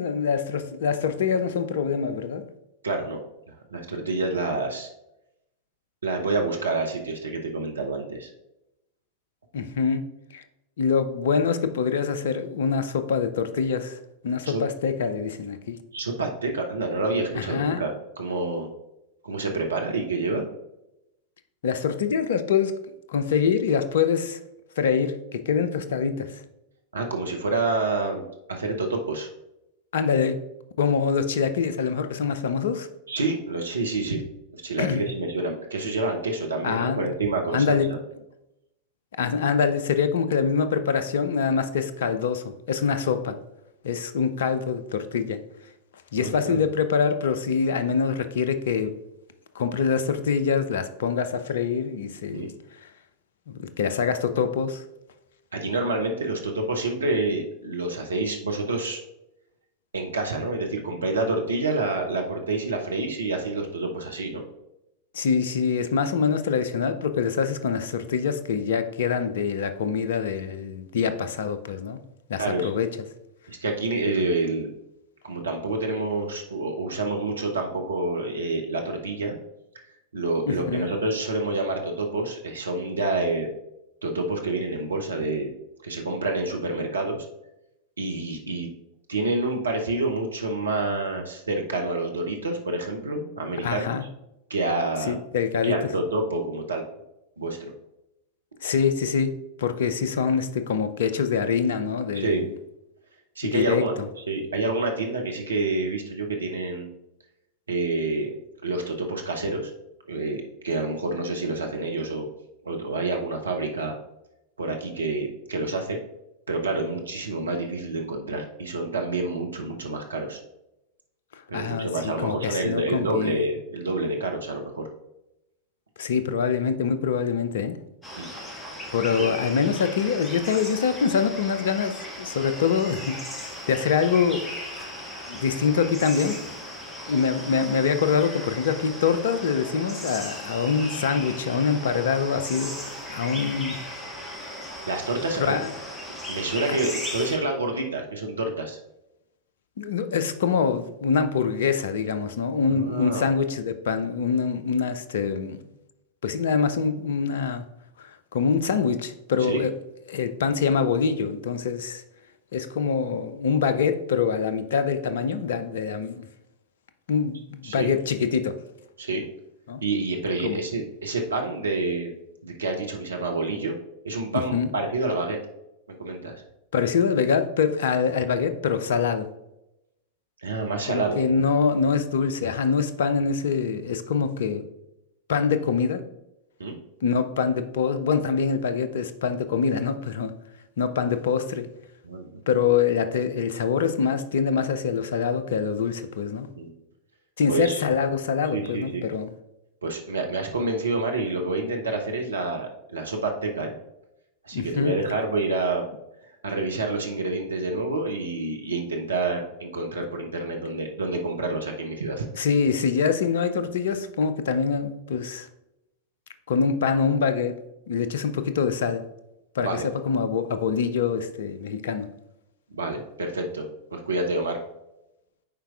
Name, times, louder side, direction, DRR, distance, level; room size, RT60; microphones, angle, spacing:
voice 1, 0.0-2.4 9.5-10.0 10.3-10.4 10.8-15.8 17.3-17.8 21.6-22.7 23.1-24.4 24.8-26.3 29.9-30.4 30.8-32.9 34.8-35.0 36.6-37.1 37.5-37.9 39.2-43.4 43.8-45.4 46.1-48.9 49.5-52.5 53.5-54.8 65.1-72.0 72.3-72.9 80.5-80.9 93.6-94.0 95.1-95.8 98.6-99.3 99.6-102.5 103.4-103.8 121.5-123.4 126.0-127.8 128.9-133.2 133.7-134.4 135.3-136.4 137.1-142.8 143.1-143.8 145.4-145.7 146.7-146.8 149.8-155.6 156.2-157.6 158.0-159.7 160.1-162.0 162.5-166.3 167.1-168.6 169.7-169.8 170.4-170.6 174.3-174.7 176.7-179.3 180.9-184.7 185.3-186.0 187.0-190.3 190.8-191.7 192.5-196.5 197.4-199.3 204.5-204.9 212.3-215.5 216.5-217.5 217.9-219.0 219.6-222.1, left 6 dB, 60° left, 11 dB, 0.5 m, -24 dB
voice 2, 2.8-3.2 3.5-4.9 6.0-8.3 14.4-14.6 15.9-17.9 18.2-18.7 19.2-20.4 26.9-29.3 33.1-34.2 34.5-38.0 46.2-46.6 52.3-52.5 55.5-59.0 59.9-64.4 70.9-71.1 72.4-72.7 73.5-74.7 75.2-79.4 80.1-83.5 84.0-85.5 85.8-87.3 88.0-88.7 89.1-94.0 94.5-95.2 95.6-96.8 97.4-97.6 102.1-102.4 103.4-103.9 104.3-106.9 107.7-108.3 108.6-109.7 110.1-112.3 112.6-113.9 114.6-116.0 116.5-120.4 121.5-124.9 128.2-128.3 129.2-129.3 144.9-145.6 146.3-148.8 152.7-153.3 159.4-159.6 167.6-167.9 169.0-169.3 169.8-172.1 172.4-173.8 174.0-175.4 176.0-176.4 180.4-181.2 186.6-186.8 192.0-192.4 196.6-196.7 197.5-197.8 198.5-199.0 199.8-203.7 204.4-205.8 206.4-212.3 219.6-219.9 222.7-223.7 223.9-224.6, right 2 dB, 75° right, 2 dB, 0.7 m, -28 dB
sound 1, 128.0-147.4, equal, 10° left, 1.6 m, -37 dB
10.5 x 4.4 x 2.4 m, 0.88 s
figure-of-eight pair, 90°, 0 cm